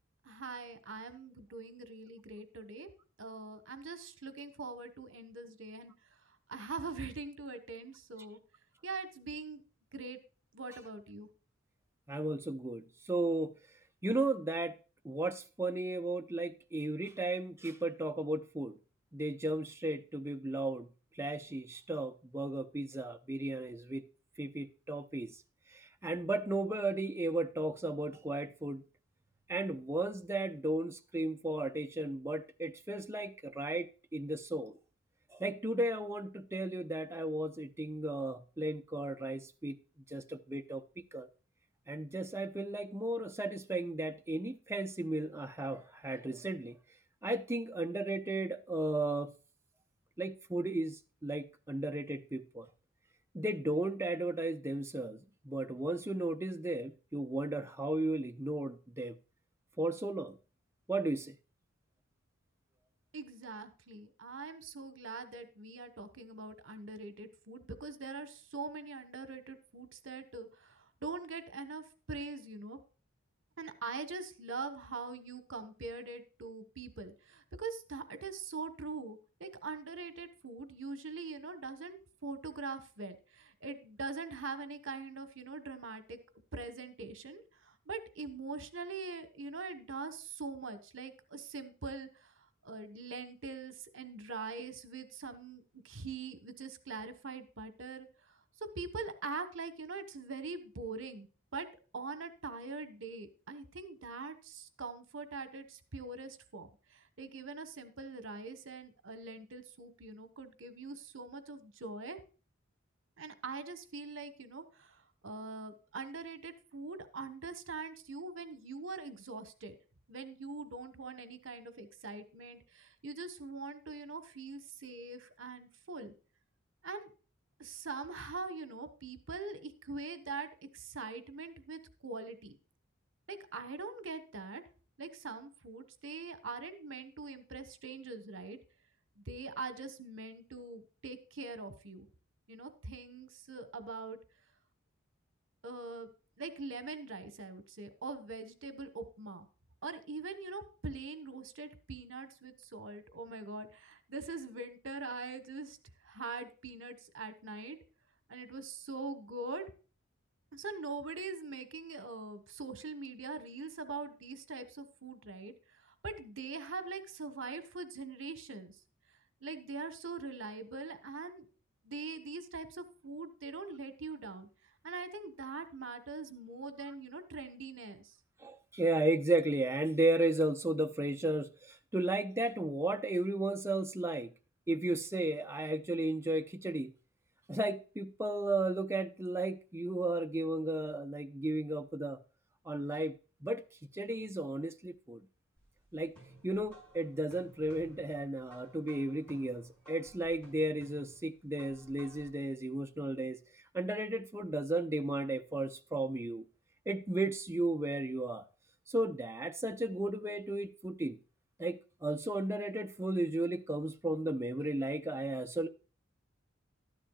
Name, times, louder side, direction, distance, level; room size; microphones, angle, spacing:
voice 1, 0.2-2.9 3.2-5.9 6.5-8.4 8.8-9.6 9.9-10.2 10.5-11.3 63.1-72.8 73.6-86.2 86.5-87.4 87.9-92.1 92.6-98.1 98.8-101.3 101.5-101.7 101.9-106.7 107.2-112.2 113.2-114.9 115.2-119.7 120.1-126.1 126.8-127.1 127.6-130.5 130.7-132.6 133.3-134.6 135.0-138.6 139.2-142.1 142.5-144.2 145.6-146.1 146.4-149.5 149.8-155.8 156.0-157.8 158.3-159.6 160.5-165.5 166.0-168.7 169.4-171.4 171.8-174.5 174.8-178.1, right 4 dB, 75° right, 1.1 m, -43 dB
voice 2, 12.1-13.6 14.0-14.8 15.0-18.8 19.1-20.9 21.2-24.1 24.4-25.3 25.7-28.8 29.5-34.8 35.3-39.8 40.1-40.8 41.1-41.3 41.9-46.8 47.2-49.4 50.2-52.7 53.3-59.2 59.8-60.4 60.9-61.4 178.4-184.3 184.7-186.9 187.5-192.2 192.7-193.6 193.9-195.2 195.9-196.1 196.4-203.4 203.7-206.4 206.9-208.4 208.9-211.2 211.6-215.7, right 2 dB, 15° right, 0.6 m, -34 dB
sound 1, 195.6-202.4, right 2 dB, 5° left, 5.6 m, -58 dB
12.5 x 10.5 x 2.3 m
head